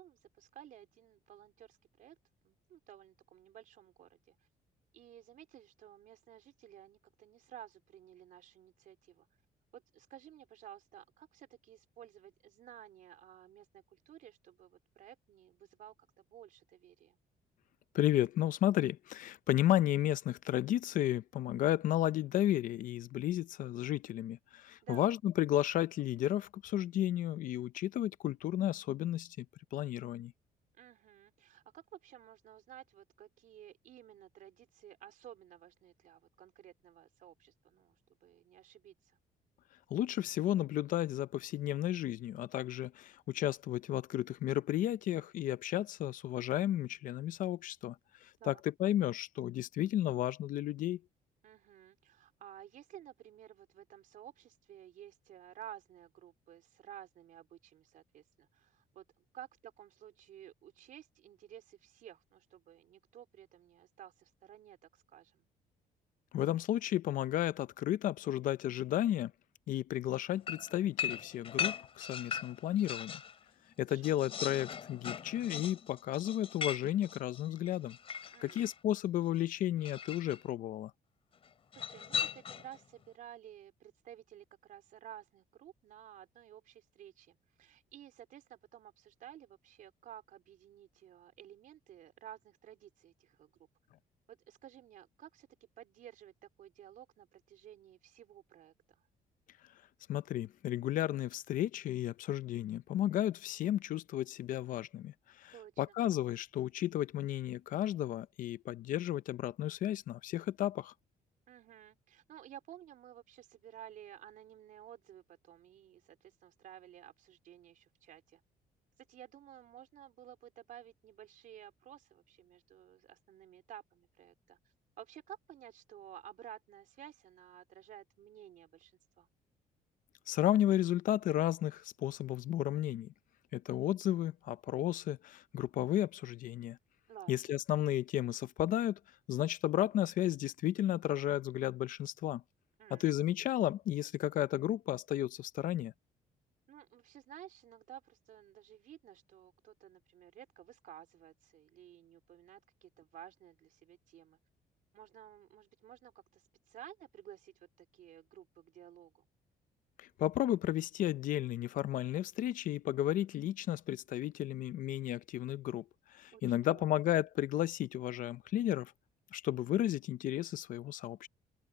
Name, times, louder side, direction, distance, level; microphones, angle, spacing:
voice 1, 0.0-2.2 2.4-4.3 4.9-9.3 9.7-17.2 24.8-25.0 30.8-38.0 38.2-39.2 48.4-48.6 51.4-65.4 73.9-74.2 78.3-78.7 81.7-93.5 94.3-95.5 95.8-96.3 96.6-99.0 105.5-106.0 111.5-118.4 119.0-124.6 125.0-129.3 137.1-137.5 142.8-143.2 146.7-154.4 154.9-159.2 166.3-166.9, right 11 dB, 60° right, 3.9 m, -54 dB
voice 2, 17.9-29.5 29.7-30.3 39.9-47.9 48.5-51.0 66.3-69.3 69.7-73.1 73.8-78.0 78.4-80.9 100.1-105.1 105.4-110.9 130.3-133.1 133.5-136.8 137.3-139.0 139.3-142.4 142.9-145.9 160.0-165.8 166.1-168.9 169.3-171.3, left 12 dB, 60° left, 0.6 m, -33 dB
sound 1, 70.5-73.4 73.7-78.8 79.8-80.4 81.7-82.8, left 7 dB, 35° left, 3.7 m, -39 dB
cardioid pair, 175°, 16 cm